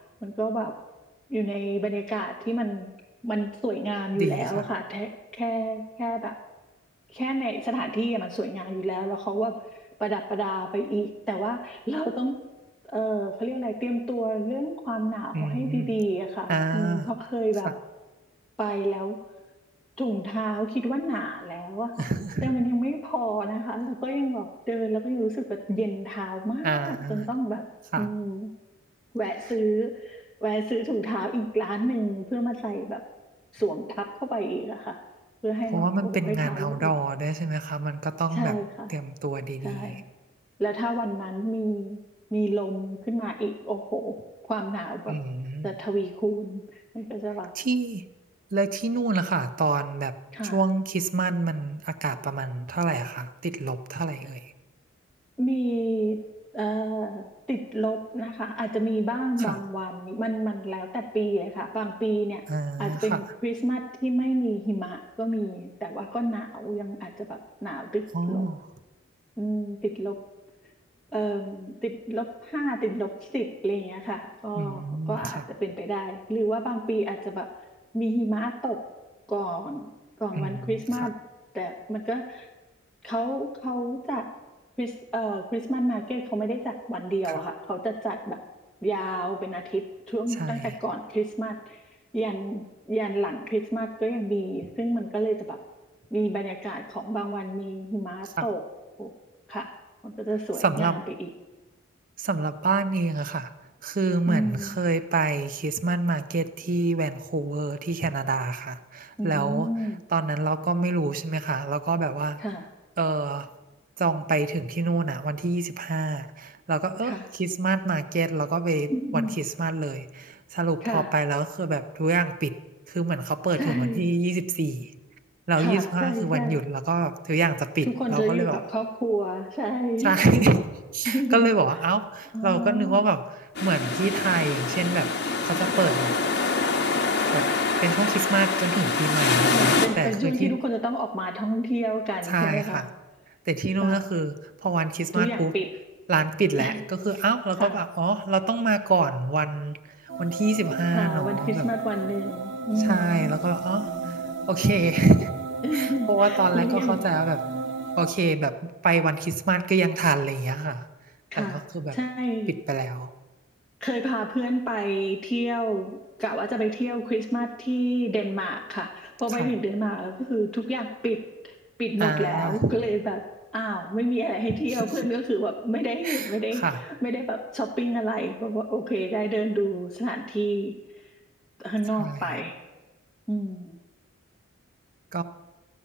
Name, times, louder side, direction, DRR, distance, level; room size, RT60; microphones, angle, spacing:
voice 1, 0.2-0.7 1.3-2.9 3.2-5.1 5.4-6.3 7.1-12.3 12.9-17.7 18.6-19.2 20.0-22.1 22.4-27.6 28.0-28.5 29.1-33.0 33.5-35.0 35.4-36.9 38.3-38.9 39.6-40.0 40.6-42.0 42.3-44.2 44.5-45.2 45.6-47.5 50.3-50.6 55.4-56.2 56.5-62.4 62.8-68.0 68.3-68.5 69.4-70.2 71.1-77.5 77.9-78.8 79.3-79.9 80.2-81.1 81.5-82.5 83.0-84.3 84.8-88.4 88.8-91.8 92.1-95.6 96.1-98.6 99.0-99.1 99.5-99.7 100.0-101.3 104.3-104.8 109.2-110.0 112.4-112.7 117.0-117.2 118.9-119.4 120.8-121.1 123.6-124.0 125.6-126.6 127.9-130.4 131.0-131.5 132.3-133.0 139.4-142.8 143.8-144.1 145.1-145.7 146.6-146.8 147.6-147.8 150.9-153.3 155.6-157.0 161.3-161.6 161.9-162.5 163.8-173.2 173.5-181.1 181.6-182.5 183.3-183.8, right 1 dB, 5° left, -3 dB, 0.9 m, -29 dB
voice 2, 4.2-4.6 15.3-15.9 16.5-17.1 22.0-22.5 26.6-27.3 27.9-28.1 35.7-38.5 38.9-39.9 45.1-45.7 47.6-48.0 48.5-50.1 50.4-54.4 59.5-59.6 62.5-63.2 68.1-68.6 74.6-75.4 80.4-80.8 90.4-90.7 98.4-98.5 100.6-101.0 102.2-103.5 103.8-109.7 110.1-112.4 113.0-113.5 114.0-122.5 122.9-124.9 125.5-128.6 130.0-130.6 130.9-136.1 137.3-137.5 137.8-140.5 142.3-142.8 143.5-144.3 144.6-145.5 146.1-149.8 150.2-151.7 152.8-154.2 154.5-155.3 155.7-157.4 158.0-158.6 158.8-160.8 161.4-162.0 162.7-163.1 169.4-169.5 172.0-172.7 176.0-176.8 182.0-182.2 185.1-185.2, right 3 dB, 40° right, 13 dB, 0.5 m, -26 dB
sound 1, 133.5-139.9, left 4 dB, 55° left, 1.0 m, -25 dB
sound 2, 150.1-158.1, right 4 dB, 60° right, 0.9 m, -32 dB
14.5 x 5.6 x 8.3 m, 1.2 s
head